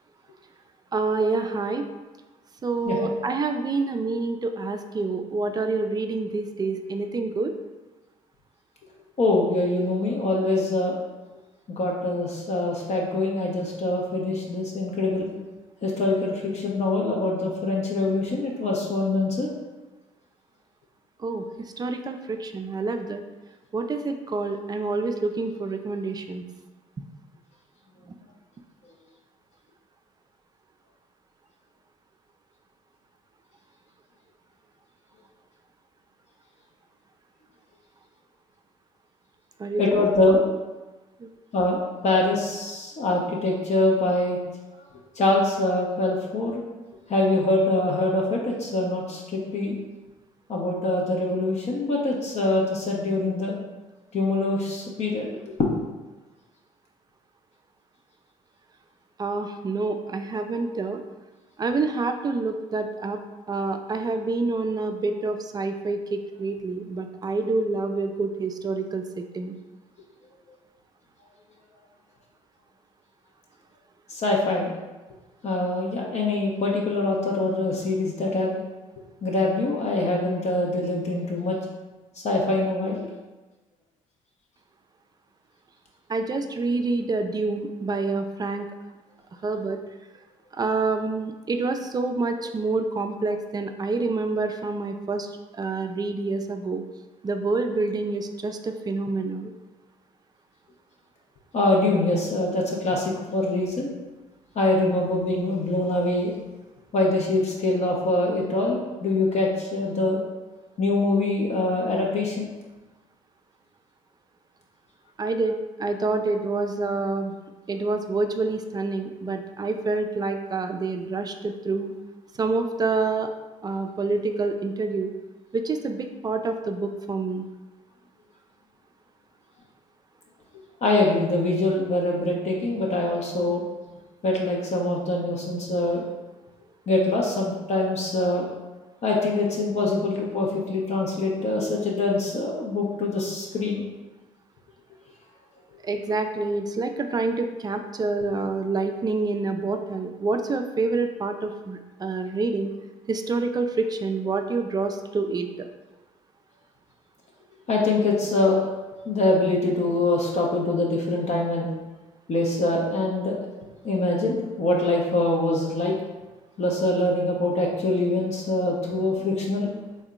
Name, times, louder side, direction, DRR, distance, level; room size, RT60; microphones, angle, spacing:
voice 1, 0.9-1.9 2.6-7.5 21.2-21.4 21.8-23.2 23.7-26.4 28.1-28.2 39.6-40.1 41.2-41.3 59.2-61.0 61.6-63.2 63.5-69.0 69.3-69.5 86.1-88.7 89.4-89.8 90.5-95.3 95.5-96.8 97.2-99.5 115.2-117.3 117.7-121.9 122.4-123.3 123.6-125.1 125.5-127.4 145.8-152.7 153.1-155.7, right 3 dB, 25° right, 7 dB, 0.3 m, -27 dB
voice 2, 9.2-11.0 11.7-15.3 15.8-19.5 39.8-40.4 41.5-44.4 45.2-46.6 47.1-49.8 50.5-53.5 54.1-55.9 74.1-74.7 75.4-78.6 79.2-81.6 82.2-83.1 101.5-103.9 104.6-106.3 106.9-110.2 110.8-112.5 130.8-133.6 134.2-136.0 136.9-138.5 139.0-143.9 157.7-158.6 159.1-161.7 162.3-163.4 163.8-165.9 166.6-169.7, left 2 dB, 40° left, -2 dB, 0.6 m, -24 dB
3.5 x 2.2 x 3.5 m, 1.2 s
figure-of-eight pair, 50°, 17 cm